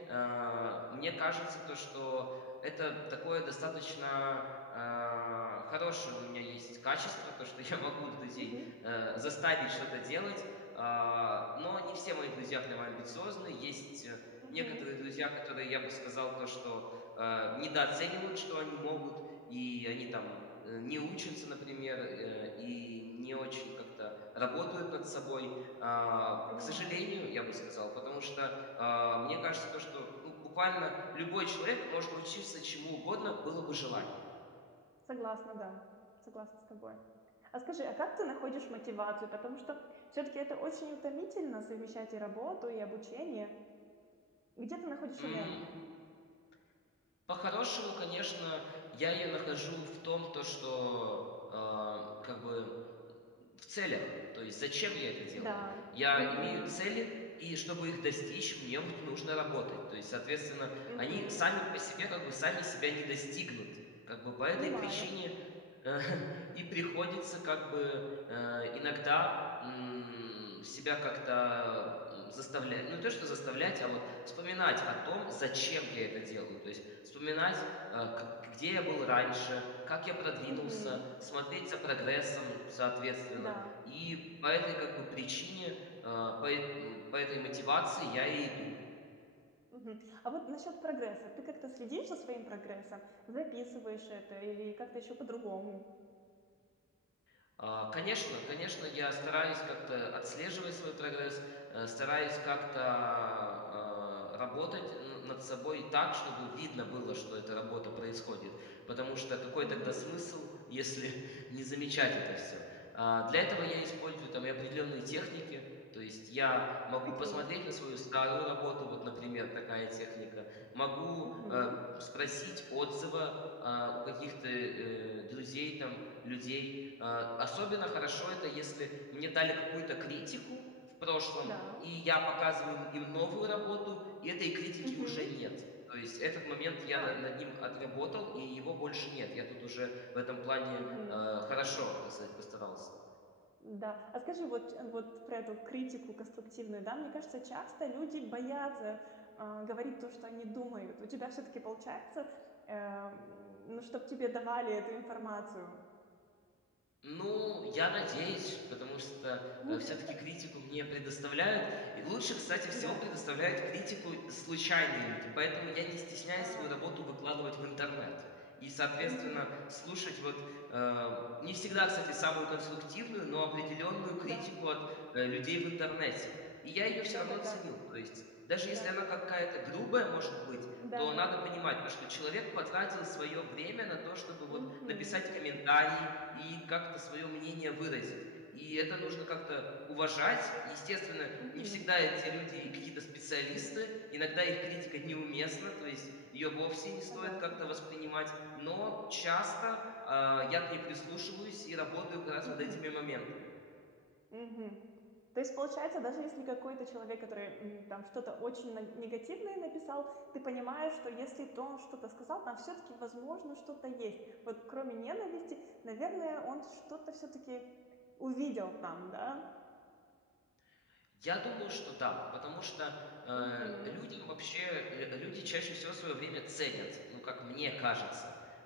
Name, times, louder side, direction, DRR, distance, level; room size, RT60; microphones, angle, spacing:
voice 1, 0.1-8.5 8.8-10.3 10.7-14.2 14.5-16.8 17.1-19.1 19.5-20.4 20.6-23.7 24.0-28.5 28.8-34.2 45.2-45.6 47.3-51.2 51.5-52.7 53.7-55.6 55.9-57.1 57.4-63.7 64.1-65.3 65.8-69.3 69.6-77.6 77.9-83.5 83.9-88.8 97.6-115.6 115.9-121.7 121.9-123.3 123.6-126.7 127.0-130.6 131.0-131.5 131.8-135.5 135.9-140.8 141.1-142.9 157.0-168.1 168.6-176.3 176.6-178.1 178.5-180.6 181.0-184.6 184.9-186.1 186.3-188.2 188.5-189.6 189.9-196.1 196.3-198.3 198.5-203.5 221.2-222.1 222.4-228.3, left 3 dB, 55° left, 2 dB, 1.5 m, -38 dB
voice 2, 14.4-14.8 26.5-27.0 35.1-35.8 36.3-37.0 37.5-43.5 44.6-45.8 55.3-55.8 56.2-56.7 60.9-61.4 64.6-65.1 80.4-81.0 83.3-83.7 89.7-95.8 109.6-110.0 117.2-117.5 121.2-121.8 131.4-131.9 134.8-135.3 136.9-137.2 140.8-141.2 143.6-152.4 152.7-155.8 159.6-160.2 162.7-163.0 166.4-166.7 169.0-169.4 174.2-174.5 177.0-177.6 178.7-178.9 180.8-181.3 184.5-185.2 191.4-191.9 197.1-197.6 202.4-202.8 204.3-204.8 205.3-215.6 215.8-217.6 218.2-219.5 223.3-224.0, right 2 dB, 15° right, 5 dB, 0.6 m, -43 dB
22.5 x 10.0 x 3.5 m, 2.3 s
head